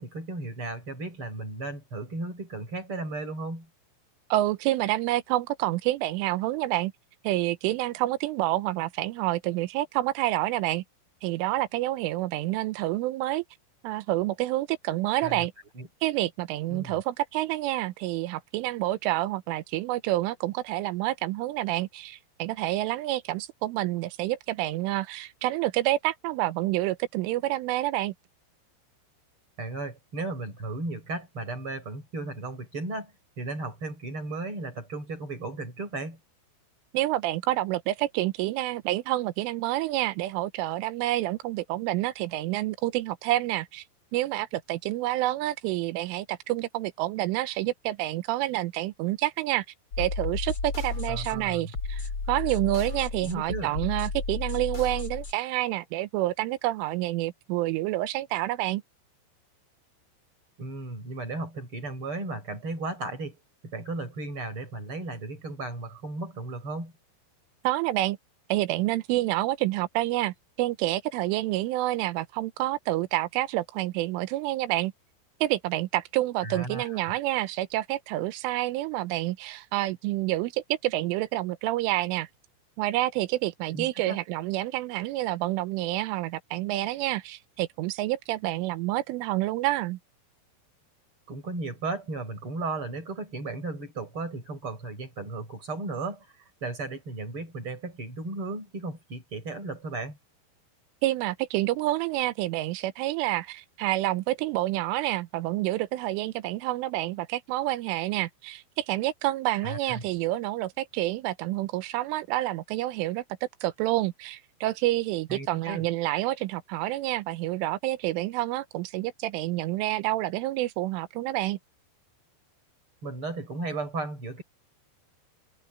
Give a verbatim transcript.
Thì có dấu hiệu nào cho biết là mình nên thử cái hướng tiếp cận khác với đam mê luôn hông? Ừ, khi mà đam mê không có còn khiến bạn hào hứng nha bạn, thì kỹ năng không có tiến bộ hoặc là phản hồi từ người khác không có thay đổi nè bạn, thì đó là cái dấu hiệu mà bạn nên thử hướng mới, a, thử một cái hướng tiếp cận mới đó Ra bạn. vậy. Cái việc mà bạn thử Ừm. phong cách khác đó nha, thì học kỹ năng bổ trợ hoặc là chuyển môi trường á, cũng có thể làm mới cảm hứng nè bạn. Bạn có thể lắng nghe cảm xúc của mình để sẽ giúp cho bạn, ờ, tránh được cái bế tắc đó và vẫn giữ được cái tình yêu với đam mê đó bạn. Bạn ơi, nếu mà mình thử nhiều cách mà đam mê vẫn chưa thành công việc chính á, thì nên học thêm kỹ năng mới hay là tập trung cho công việc ổn định trước vậy? Nếu mà bạn có động lực để phát triển kỹ năng bản thân và kỹ năng mới đó nha, để hỗ trợ đam mê lẫn công việc ổn định á, thì bạn nên ưu tiên học thêm nè. Nếu mà áp lực tài chính quá lớn á, thì bạn hãy tập trung cho công việc ổn định á, sẽ giúp cho bạn có cái nền tảng vững chắc đó nha, để thử sức với cái đam mê sau Ờ. này. Có nhiều người đó nha, thì Đúng đó họ chứ. chọn, a, cái kỹ năng liên quan đến cả hai nè, để vừa tăng cái cơ hội nghề nghiệp, vừa giữ lửa sáng tạo đó bạn. Ừm, nhưng mà nếu học thêm kỹ năng mới mà cảm thấy quá tải đi, thì bạn có lời khuyên nào để mà lấy lại được cái cân bằng mà không mất động lực hông? Có nè bạn, vậy thì bạn nên chia nhỏ quá trình học ra nha, xen kẽ cái thời gian nghỉ ngơi nè và không có tự tạo cái áp lực hoàn thiện mọi thứ ngay nha bạn. Cái việc mà bạn tập trung vào từng kỹ năng À. nhỏ nha, sẽ cho phép thử sai nếu mà bạn, ờ, ừm, giữ giúp giúp cho bạn giữ được cái động lực lâu dài nè. Ngoài ra thì cái việc mà Chính duy xác trì hoạt á. động giảm căng thẳng như là vận động nhẹ hoặc là gặp bạn bè đó nha, thì cũng sẽ giúp cho bạn làm mới tinh thần luôn đó. Cũng có nhiều phết, nhưng mà mình cũng lo là nếu cứ phát triển bản thân liên tục á, thì không còn thời gian tận hưởng cuộc sống nữa. Làm sao để mình nhận biết mình đang phát triển đúng hướng chứ không chỉ chạy theo áp lực thôi bạn? Khi mà phát triển đúng hướng đó nha, thì bạn sẽ thấy là hài lòng với tiến bộ nhỏ nè và vẫn giữ được cái thời gian cho bản thân đó bạn và các mối quan hệ nè. Cái cảm giác cân bằng đó nha, À. thì giữa nỗ lực phát triển và tận hưởng cuộc sống á, đó là một cái dấu hiệu rất là tích cực luôn. Đôi khi thì chỉ Hay đó cần là chứ. nhìn lại cái quá trình học hỏi đó nha và hiểu rõ cái giá trị bản thân á, cũng sẽ giúp cho bạn nhận ra đâu là cái hướng đi phù hợp luôn đó bạn. Mình á thì cũng hay băn khoăn giữa cái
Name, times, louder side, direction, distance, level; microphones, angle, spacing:
voice 1, 0.0-3.7 15.2-15.5 15.7-15.9 16.7-17.0 29.6-36.2 51.1-51.7 53.2-53.7 60.6-66.9 76.4-77.0 83.7-84.2 91.3-96.3 96.6-100.2 109.6-110.0 115.3-115.9 123.0-124.4, right 2 dB, 25° right, 7.8 m, -35 dB
voice 2, 4.3-6.9 7.2-10.8 11.2-13.4 13.8-15.5 16.0-28.1 36.9-43.8 44.1-49.7 50.0-58.8 67.6-68.2 68.5-74.9 75.4-82.3 82.8-90.0 101.0-113.2 113.6-121.6, right 16 dB, 90° right, 3.4 m, -28 dB
sound 1, 49.9-55.3, left 4 dB, 30° left, 4.3 m, -33 dB
omnidirectional pair, 5.7 m